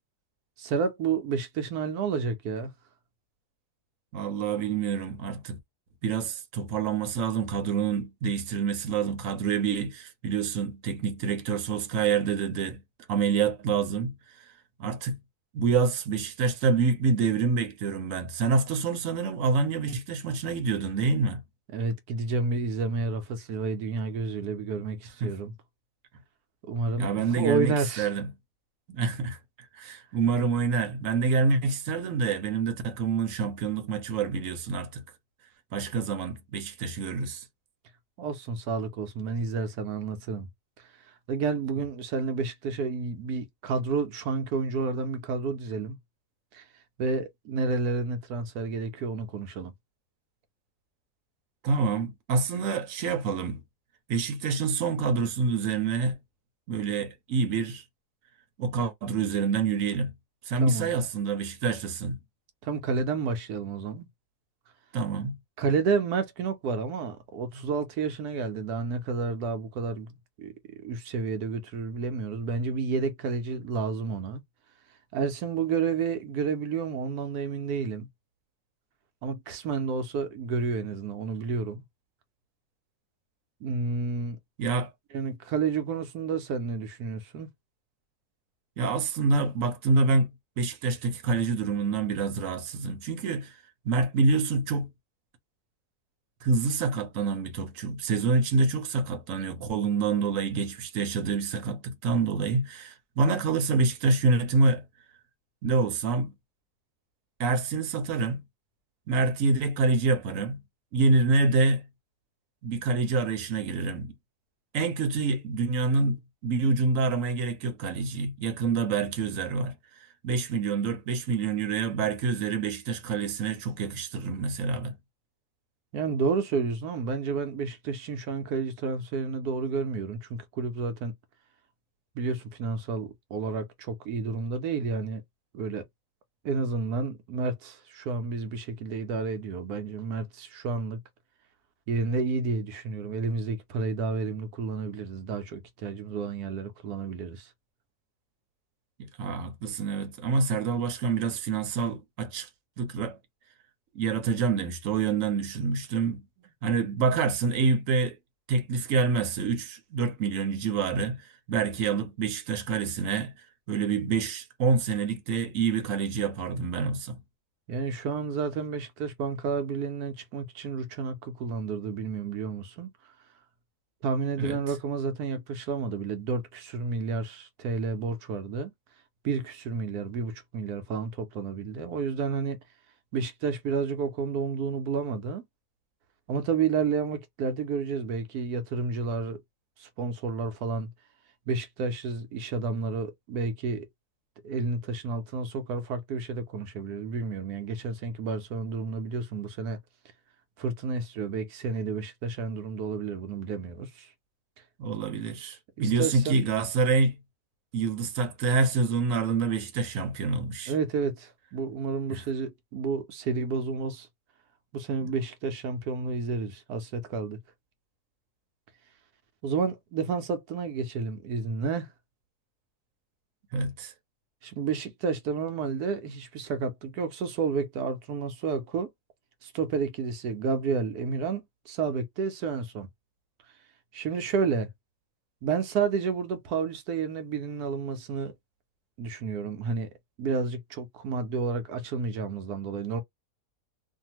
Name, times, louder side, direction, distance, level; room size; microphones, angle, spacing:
voice 1, 0.6-2.7 21.7-25.5 26.6-27.1 27.4-28.1 38.2-40.5 40.8-46.0 46.5-46.6 47.0-49.7 60.6-60.9 62.6-64.1 65.6-70.1 70.4-70.5 70.8-74.4 75.1-78.1 79.2-81.8 83.6-84.4 85.1-87.5 125.9-131.1 132.2-135.2 135.5-135.8 136.4-141.0 141.9-147.5 167.7-172.9 174.0-178.7 179.2-182.6 183.1-185.4 186.3-189.4 189.8-190.9 191.5-193.9 194.4-199.8 200.6-204.1 205.8-206.4 210.7-214.1 214.7-217.4 219.4-221.9 224.4-228.9 229.4-232.9 233.9-234.7 235.4-238.3 239.0-239.9 240.2-243.0, right 4 dB, 85° right, 1.2 m, -30 dB
voice 2, 4.1-5.6 6.0-12.8 13.1-14.2 14.8-15.2 15.5-21.4 25.2-25.3 27.0-28.3 28.9-29.4 29.7-35.0 35.7-37.4 51.6-53.6 54.1-56.2 56.7-57.8 58.6-60.1 60.5-62.2 64.9-65.4 84.6-84.9 88.8-93.6 93.8-94.9 96.4-104.8 105.6-106.3 107.4-108.4 109.1-110.6 110.9-111.9 112.6-114.1 114.7-116.2 116.4-119.7 120.2-124.9 149.0-152.5 152.8-153.2 153.9-156.2 156.6-158.2 158.5-163.3 163.7-167.2 174.4-174.6 204.8-207.2 207.7-210.7 212.1-212.2 215.0-215.1 223.5-223.9, right 4 dB, 65° right, 1.1 m, -27 dB
2.7 x 2.5 x 2.8 m
omnidirectional pair, 1.6 m